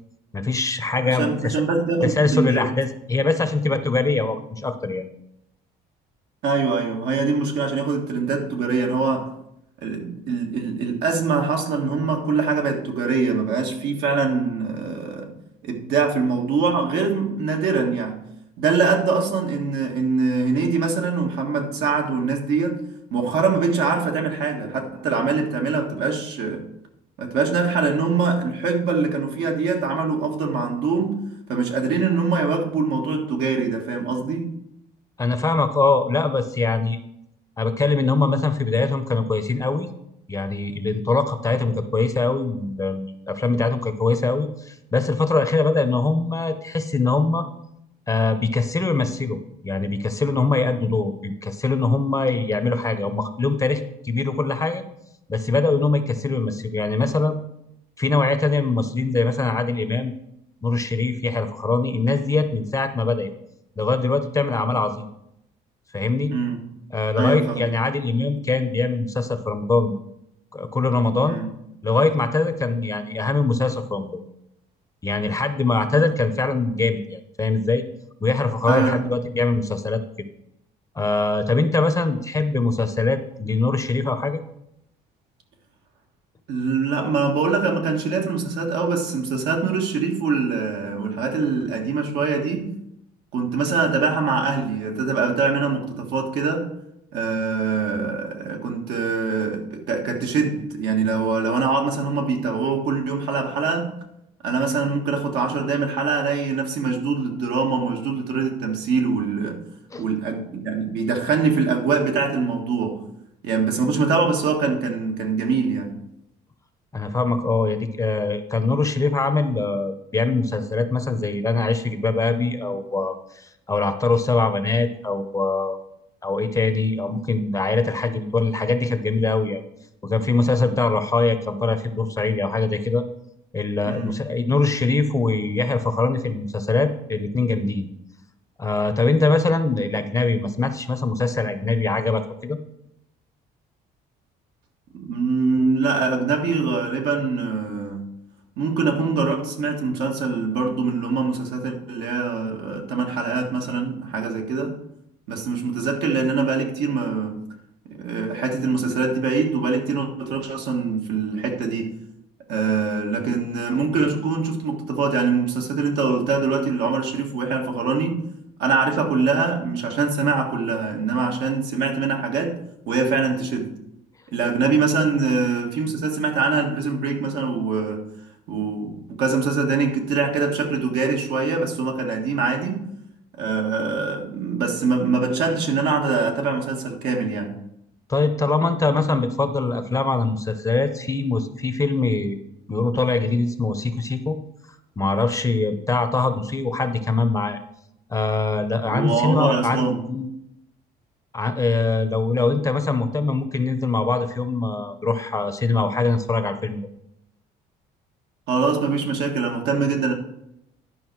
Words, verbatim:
مفيش حاجه عشان تس... عشان بس ده تسلسل دي. الاحداث، هي بس عشان تبقى تجاريه هو مش اكتر يعني. ايوه ايوه، هي دي المشكله، عشان ياخد الترندات التجاريه، ان هو ال ال ال الازمه حاصله ان هم كل حاجه بقت تجاريه، ما بقاش فيه فعلا آه، ابداع في الموضوع غير نادرا يعني. ده اللي ادى اصلا ان ان هنيدي مثلا ومحمد سعد والناس ديت مؤخرا ما بقتش عارفه تعمل حاجه، حتى الاعمال اللي بتعملها ما بتبقاش ما بتبقاش ناجحه، لان هم الحقبه اللي كانوا فيها ديت عملوا افضل ما عندهم، فمش قادرين ان هم يواكبوا الموضوع التجاري ده، فاهم قصدي؟ انا فاهمك اه، لا بس يعني انا بتكلم ان هم مثلا في بداياتهم كانوا كويسين قوي، يعني الانطلاقه بتاعتهم كانت كويسه قوي، الافلام بتاعتهم كانت كويسه قوي. بس الفتره الاخيره بدا ان هم تحس ان هم آه بيكسلوا يمثلوا، يعني بيكسلوا ان هم يأدوا دور، بيكسلوا ان هم يعملوا حاجه، هم لهم تاريخ كبير وكل حاجه، بس بداوا ان هم يكسلوا يمثلوا. يعني مثلا في نوعيه تانيه من الممثلين زي مثلا عادل امام، نور الشريف، يحيى الفخراني، الناس ديت من ساعه ما بدات لغايه دلوقتي بتعمل اعمال عظيمه، فاهمني؟ امم. آه ايوه لغايه يعني فاهم. عادل امام كان بيعمل مسلسل في رمضان كل رمضان، امم. لغايه ما اعتزل كان يعني اهم مسلسل في رمضان، يعني لحد ما اعتزل كان فعلا جامد، يعني فاهم ازاي؟ ويحيى الفخراني لحد ايوه. دلوقتي بيعمل مسلسلات وكده. آه طب انت مثلا بتحب مسلسلات لنور الشريف او حاجه؟ لا، ما بقول لك أنا ما كانش ليا في المسلسلات قوي، بس مسلسلات نور الشريف وال... والحاجات القديمه شويه دي كنت مثلا اتابعها مع اهلي، تبقى اتابع منها مقتطفات كده. آه كنت ك- كانت تشد يعني، لو لو انا اقعد مثلا هما بيتابعوا كل يوم حلقه بحلقه، انا مثلا ممكن اخد عشر دقايق من الحلقه الاقي نفسي مشدود للدراما ومشدود لطريقه التمثيل وال, وال... يعني بيدخلني في الاجواء بتاعه الموضوع يعني. بس ما كنتش متابعه، بس هو كان كان كان جميل يعني. انا فاهمك اه، يعني آه كان نور الشريف عامل آه بيعمل مسلسلات مثلا زي اللي انا عايش في جلباب ابي، او آه او العطار والسبع بنات، او آه او ايه تاني، او ممكن عائله الحاج متولي. الحاجات دي كانت جميله قوي يعني. وكان في مسلسل بتاع الرحايا كان طالع فيه دور صعيدي او حاجه زي كده. ال- المس... مم. نور الشريف ويحيى الفخراني في المسلسلات الاثنين جامدين. آه طب انت مثلا الاجنبي ما سمعتش مثلا مسلسل اجنبي عجبك او كده؟ مم، لا أجنبي غالبا. آه، ممكن أكون جربت سمعت مسلسل برضو من اللي هما المسلسلات اللي هي آه، تمن حلقات مثلا، حاجة زي كده، بس مش متذكر لأن أنا بقالي كتير ما آه، حتة المسلسلات دي بعيد، وبقالي كتير ما بتفرجش أصلا في الحتة دي. آه، لكن ممكن أكون شفت مقتطفات يعني من المسلسلات اللي أنت قلتها دلوقتي، اللي عمر الشريف ويحيى الفخراني. أنا عارفها كلها مش عشان سماعها كلها، إنما عشان سمعت منها حاجات وهي فعلا تشد. الأجنبي مثلا آه، في مسلسلات سمعت عنها بريزن بريك مثلا و... و... وكذا مسلسل تاني طلع كده بشكل تجاري شوية، بس هو كان قديم عادي. آه، بس ما, ما بتشدش إن أنا أقعد أتابع مسلسل كامل يعني. طيب طالما انت مثلا بتفضل الافلام على المسلسلات، في مس... في فيلم بيقولوا طالع جديد اسمه سيكو سيكو، ما اعرفش، بتاع طه دسوقي وحد كمان معاه. آه لا، عندي وعمر سينما عن... عصام. عن... آه لو لو انت مثلا مهتم ممكن ننزل مع بعض في يوم، آه نروح آه، سينما او حاجه نتفرج على الفيلم ده. خلاص مفيش مشاكل، أنا مهتم جدا.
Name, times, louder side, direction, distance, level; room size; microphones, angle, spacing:
voice 1, 0.3-1.5 2.0-5.0 35.2-37.0 37.6-39.9 40.3-47.5 48.1-54.8 55.3-57.4 58.0-60.1 60.6-63.3 63.8-65.1 65.9-66.3 66.9-69.9 70.5-71.4 71.8-74.2 75.0-77.8 78.2-80.0 81.0-84.4 109.9-110.0 116.9-125.8 126.2-129.6 130.0-133.0 133.5-137.9 138.6-142.6 188.1-192.4 192.7-194.4 195.0-197.6 198.1-200.3 201.3-206.8, left 3 dB, 20° left, 0.8 m, -22 dB
voice 2, 1.0-2.7 6.4-9.3 9.8-15.3 15.6-18.2 18.6-22.8 23.1-26.6 27.2-34.5 66.3-66.6 67.2-67.7 71.2-71.5 76.0-76.1 78.7-79.0 86.5-92.8 93.3-96.7 97.1-103.9 104.4-109.6 110.0-113.0 113.4-116.0 133.8-134.1 144.9-148.1 148.6-154.8 155.3-157.4 157.9-162.0 162.5-168.2 168.6-172.6 172.9-173.7 174.3-178.0 178.5-182.9 183.4-187.6 198.8-200.0 208.5-210.1, right 5 dB, 80° right, 1.6 m, -23 dB
11.0 x 5.2 x 4.7 m
cardioid pair, 110°, 17 cm